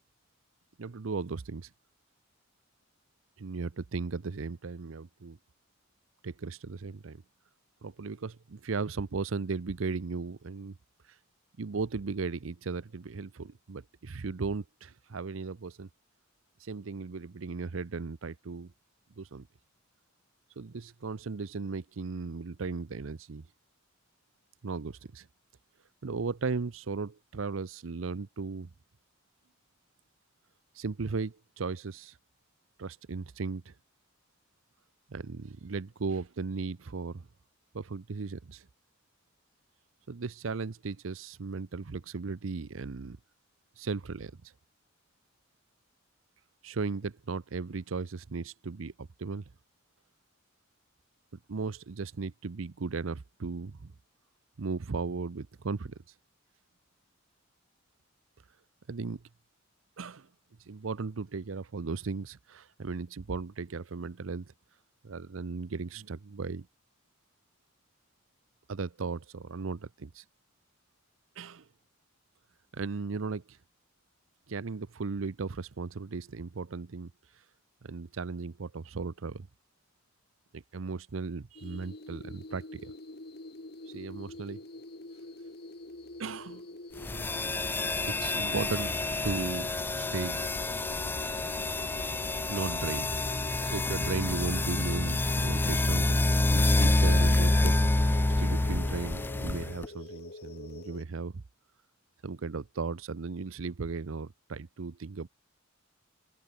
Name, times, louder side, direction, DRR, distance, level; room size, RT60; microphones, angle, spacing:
voice 1, 0.8-1.7 3.4-5.4 6.2-7.2 7.8-10.8 11.6-15.9 16.6-18.7 19.2-19.5 20.6-23.5 24.6-25.3 26.0-28.7 30.8-32.2 32.8-33.7 35.1-37.3 37.7-38.7 40.1-43.2 43.8-44.3 46.6-49.4 51.5-53.9 54.6-56.0 58.9-59.2 60.0-60.3 60.7-64.5 65.0-66.7 68.7-70.2 71.4-71.7 72.7-73.6 74.5-77.1 77.8-79.5 80.5-82.9 83.9-84.6 86.2-86.6 88.1-88.9 89.2-89.7 90.0-90.4 92.5-93.2 93.6-96.2 96.5-101.4 102.2-105.3, right 4 dB, 75° right, 0.7 m, -36 dB
sound 1, 81.6-101.0, left 2 dB, 55° left, 1.9 m, -46 dB
sound 2, 87.0-99.9, left 2 dB, 10° left, 0.3 m, -27 dB
open air
head